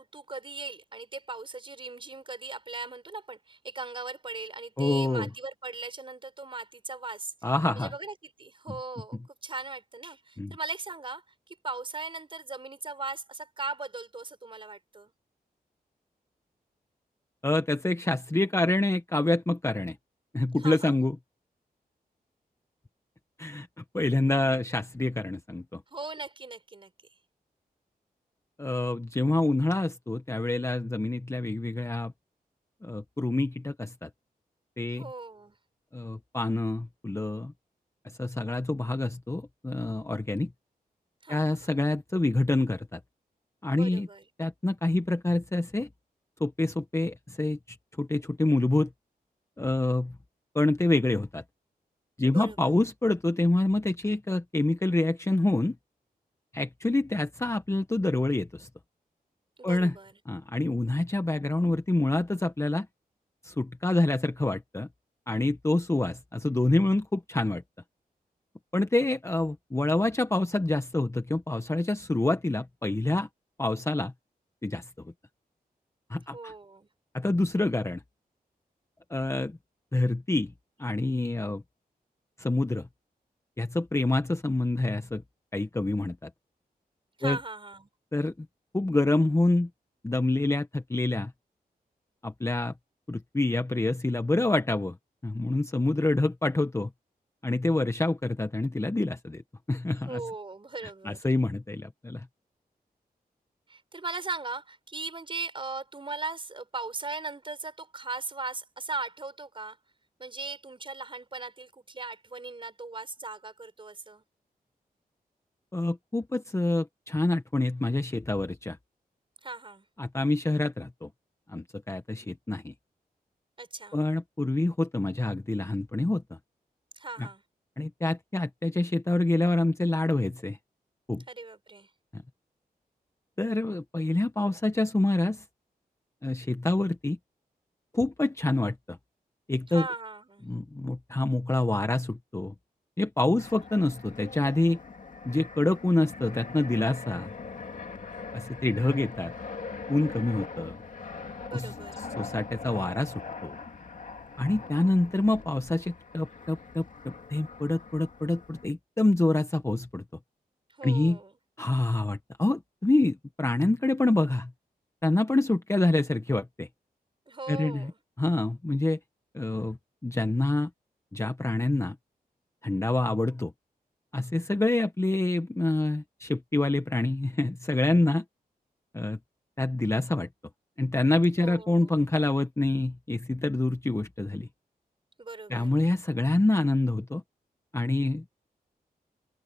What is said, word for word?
ऋतू कधी येईल आणि ते पावसाची रिमझिम कधी आपल्या म्हणतो ना आपण एक अंगावर पडेल आणि ते हो. मातीवर पडल्याच्या नंतर तो मातीचा वास म्हणजे आहाहा! बघा ना किती हो, खूप छान वाटतं ना. तर हं. मला एक सांगा, की पावसाळ्यानंतर जमिनीचा वास असा का बदलतो असं तुम्हाला वाटतं? अ, त्याचं एक शास्त्रीय कारण आहे, एक काव्यात्मक कारण आहे. हां, कुठलं हां. सांगू? पहिल्यांदा शास्त्रीय कारण सांगतो. हो, नक्की, नक्की, नक्की. अ, जेव्हा उन्हाळा असतो त्यावेळेला जमिनीतल्या वेगवेगळ्या अ, कृमी कीटक असतात. ते हो. अ, पानं, फुलं असा सगळा जो भाग असतो अ, ऑर्गॅनिक हां, त्या हां. सगळ्याचं विघटन करतात आणि बरोबर. त्यातनं काही प्रकारचे असे सोपे-सोपे असे छ छोटे-छोटे मूलभूत अ, कण ते वेगळे होतात. जेव्हा बरोबर. पाऊस पडतो तेव्हा मग त्याची एक अ, केमिकल रिएक्शन होऊन ॲक्चुअली त्याचा आपल्याला तो दरवळ येत असतो. पण बरोबर. हां आणि उन्हाच्या बॅकग्राऊंडवरती मुळातच आपल्याला सुटका झाल्यासारखं वाटतं आणि तो सुवास असं दोन्ही मिळून खूप छान वाटतं. पण ते अ, वळवाच्या पावसात जास्त होतं किंवा पावसाळ्याच्या सुरुवातीला पहिल्या पावसाला ते जास्त होतं. हो. आता दुसरं कारण अ, धरती आणि अ, समुद्र याचं प्रेमाचा संबंध आहे असं काही कवी म्हणतात. तर हां, हां, हां. तर खूप गरम होऊन दमलेल्या, थकलेल्या आपल्या पृथ्वी या प्रेयसीला बरं वाटावं म्हणून समुद्र ढग पाठवतो आणि ते वर्षाव करतात आणि तिला दिलासा देतो. हो, असं बरोबर. असंही म्हणता येईल आपल्याला. तर मला सांगा, की म्हणजे अ, तुम्हाला स पावसाळ्यानंतरचा तो खास वास असा आठवतो का? म्हणजे तुमच्या लहानपणातील कुठल्या आठवणींना तो वास जागा करतो असं? अ, खूपच अ, छान आठवणी आहेत माझ्या शेतावरच्या. हां, हां. आता आम्ही शहरात राहतो. आमचं काय आता शेत नाही. अच्छा. पण पूर्वी होतं माझ्या अगदी लहानपणी होतं. हां, हां. आणि त्यात त्या आत्याच्या शेतावर गेल्यावर आमचे लाड व्हायचे खूप. अरे बापरे! हां. तर अ, पहिल्या पावसाच्या सुमारास अ, शेतावरती खूपच छान वाटतं. एक तर हां, हां, हां. म मोठा मोकळा वारा सुटतो. म्हणजे पाऊस फक्त नसतो त्याच्या आधी जे कडक ऊन असतं त्यातनं दिलासा. असे ते ढग येतात. ऊन कमी होतं. तो बरोबर. सोसाट्याचा वारा सुटतो आणि त्यानंतर मग पावसाचे टप, टप, टप, टप थेंब पडत, पडत, पडत, पडत एकदम जोराचा पाऊस पडतो हो. आणि हां, वाटतं. अहो, तुम्ही प्राण्यांकडे पण बघा. त्यांना पण सुटका झाल्यासारखी वाटते. हो. कारण हां, म्हणजे अ, ज्यांना ज्या प्राण्यांना थंडावा आवडतो, असे सगळे आपले अ, शेपटीवाले प्राणी सगळ्यांना अ, त्यात दिलासा वाटतो आणि त्यांना बिचारा कोण हो. पंखा लावत नाही, एसी तर दूरची गोष्ट झाली. बरोबर. त्यामुळे या सगळ्यांना आनंद होतो आणि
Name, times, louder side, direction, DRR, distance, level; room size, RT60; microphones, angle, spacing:
voice 1, 0.0-7.5 7.8-15.1 20.6-20.9 25.9-26.9 34.9-35.5 41.2-41.7 43.7-44.2 52.2-52.7 59.6-60.2 76.3-76.9 87.2-87.9 100.1-101.2 103.7-109.8 110.2-114.2 119.4-119.8 123.6-124.0 126.9-127.4 131.3-131.9 139.7-140.4 151.4-152.0 160.7-161.3 167.3-168.0 181.4-182.0 185.2-185.8, right 3 dB, 35° right, 6.8 m, -38 dB
voice 2, 4.8-5.3 7.4-7.9 10.4-10.5 17.4-19.9 20.3-21.1 23.4-23.7 23.9-25.8 28.6-32.1 32.8-34.1 34.8-35.1 35.9-37.5 38.2-40.5 41.3-43.0 43.6-44.1 44.4-45.9 46.4-48.9 49.6-50.2 50.5-51.4 52.2-55.7 56.5-58.7 59.6-59.9 60.3-62.9 63.4-64.9 65.3-67.6 68.7-73.3 73.6-74.1 74.6-74.8 76.1-76.5 77.1-78.0 79.1-79.6 79.9-80.5 80.8-81.6 82.4-82.9 83.6-85.2 85.5-86.3 87.2-87.4 88.1-88.5 88.7-89.7 90.0-91.3 92.2-92.7 93.1-94.9 95.2-96.9 97.4-99.4 99.7-100.2 101.0-102.3 115.7-118.8 120.0-121.1 121.5-122.7 123.9-126.2 127.2-127.3 127.8-130.6 131.1-131.2 132.1-132.2 133.4-135.4 136.2-137.2 137.9-139.0 139.5-139.9 140.4-142.5 143.0-144.8 145.2-147.3 148.3-149.3 149.9-150.8 151.5-151.7 152.2-153.1 153.4-153.6 154.4-160.0 160.8-161.2 161.6-164.5 165.0-166.7 167.5-167.9 168.2-169.0 169.3-169.8 170.0-170.7 171.1-172.0 172.6-173.5 174.1-178.2 178.9-179.2 179.6-180.3 180.8-184.5 185.5-187.2 187.7-188.5, left 2 dB, 20° left, 1.2 m, -27 dB
Fixed-wing aircraft airplane, 143.4-158.7, left 5 dB, 55° left, 2.4 m, -42 dB
open air
wide cardioid pair, 135°, 16 cm